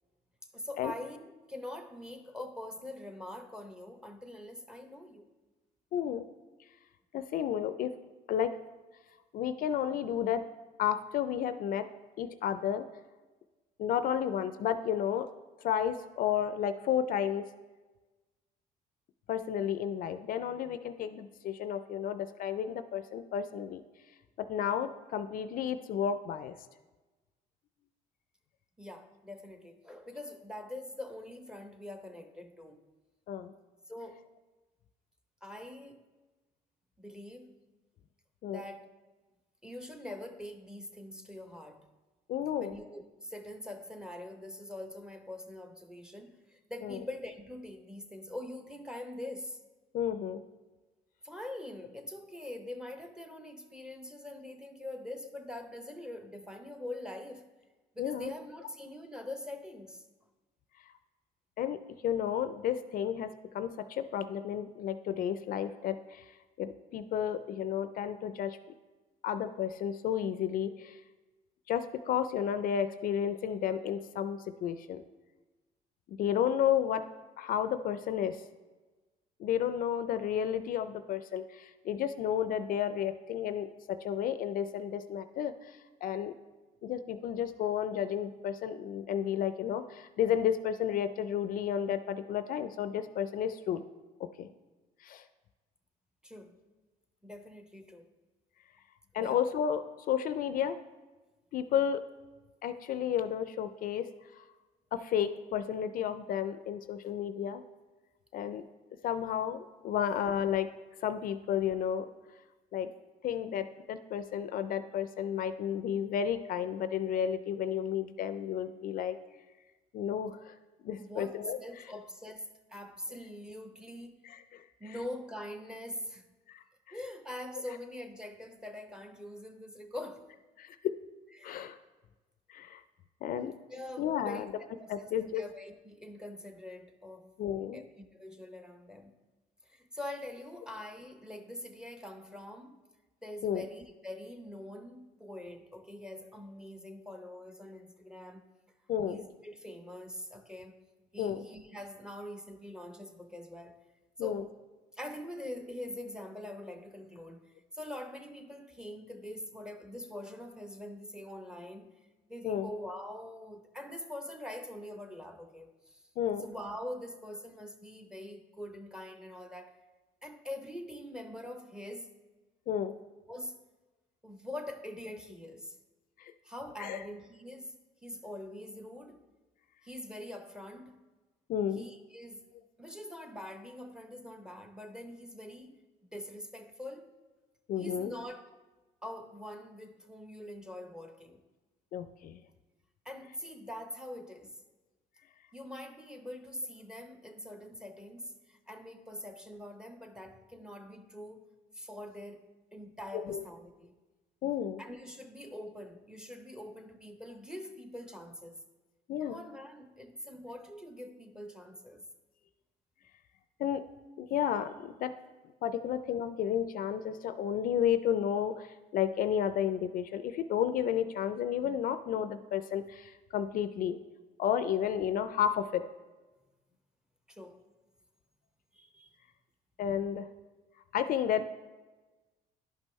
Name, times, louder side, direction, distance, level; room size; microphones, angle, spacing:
voice 1, 0.5-5.3 28.8-32.8 33.9-34.2 35.4-36.0 37.0-37.5 38.5-38.9 39.6-41.9 42.6-49.6 51.2-57.5 57.9-60.1 96.2-96.6 97.2-98.1 99.2-99.4 121.0-124.2 124.8-126.3 126.9-130.3 131.4-131.7 133.7-134.5 134.8-137.3 137.7-139.1 139.7-142.8 143.2-148.5 149.1-150.8 151.1-153.8 154.2-154.4 154.9-157.5 157.7-162.0 162.3-166.1 166.4-169.8 170.2-172.1 173.3-173.6 174.2-175.8 176.4-177.7 178.0-179.2 179.8-181.0 181.8-182.5 182.8-185.8 186.1-187.1 187.8-188.5 189.0-191.4 193.0-194.6 195.5-203.9 204.8-208.6 209.2-212.1 227.3-227.6 228.7-229.2, left 1 dB, 5° right, 0.6 m, -44 dB
voice 2, 5.9-6.3 7.1-7.9 8.3-8.5 9.3-10.4 10.8-11.8 12.2-12.9 13.8-15.3 15.6-17.4 19.3-23.8 24.4-26.5 33.3-33.5 38.4-38.6 42.3-42.8 46.8-47.0 49.9-50.4 58.0-58.3 61.6-68.6 69.2-71.0 71.7-75.0 76.1-77.0 77.4-78.4 79.4-86.3 86.8-93.8 94.2-94.5 95.0-95.3 99.1-100.8 101.5-102.0 102.6-104.1 104.3-104.4 104.9-107.6 108.3-108.6 109.0-110.7 111.0-112.1 112.7-112.9 113.2-119.2 119.9-120.6 120.8-121.6 124.2-124.7 126.5-127.0 130.6-130.8 131.4-131.8 132.5-132.8 133.2-133.5 134.0-134.5 134.9-135.4 137.4-137.9 143.4-143.7 148.9-149.2 151.2-151.4 154.2-154.5 162.4-162.7 166.2-166.5 172.7-172.9 176.2-176.3 176.8-177.0 181.5-181.8 187.7-188.1 191.9-192.4 203.1-203.4 204.4-204.8 209.1-209.4 213.6-213.8 214.2-215.1 215.6-224.0 224.4-225.8 229.8-230.3 230.9-231.4, left 9 dB, 55° left, 0.4 m, -32 dB
11.0 x 5.4 x 3.1 m
cardioid pair, 110°, 17 cm